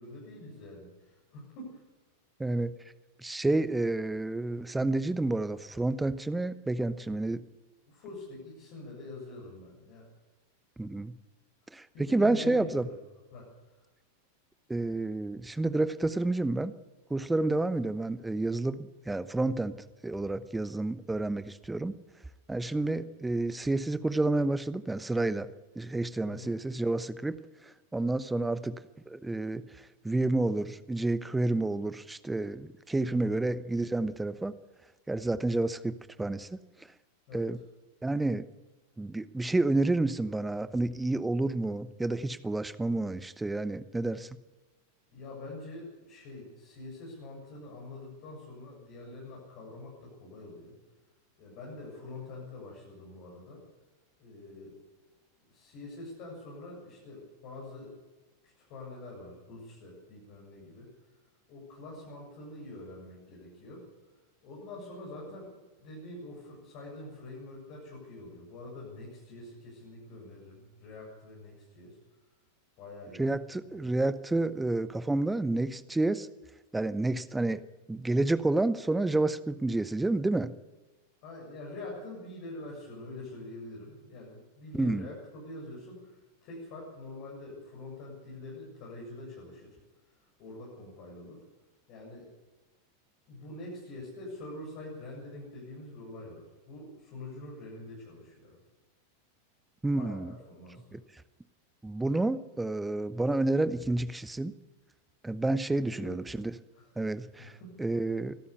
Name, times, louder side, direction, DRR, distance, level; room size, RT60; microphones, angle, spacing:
voice 1, 0.0-1.8 7.9-10.1 11.9-12.9 13.3-13.5 17.4-17.6 22.6-22.8 26.3-26.6 28.3-28.5 33.1-33.4 37.3-37.5 45.1-50.7 51.4-53.6 54.2-54.8 55.5-57.9 58.6-60.9 61.5-63.8 64.4-72.0 72.8-73.3 73.6-73.9 81.2-89.7 90.4-91.4 91.9-92.3 93.3-98.6 100.0-101.0 105.7-106.1 106.7-106.9 107.4-107.8, left 2 dB, 40° left, -3 dB, 7.7 m, -45 dB
voice 2, 2.4-2.7 3.2-7.4 10.8-11.1 11.7-12.8 14.7-16.7 17.1-19.8 20.0-22.0 22.5-25.5 25.8-27.4 27.9-29.6 30.0-34.6 35.1-36.6 37.3-37.6 38.0-38.5 39.0-44.3 73.2-76.3 76.7-77.6 77.9-80.5 84.7-85.1 99.8-100.3 100.9-101.0 101.8-104.5 105.2-106.6 107.0-107.5 107.8-108.4, right 2 dB, 5° right, 15 dB, 0.9 m, -29 dB
24.5 x 13.0 x 8.3 m, 1.2 s
figure-of-eight pair, 90°, 0 cm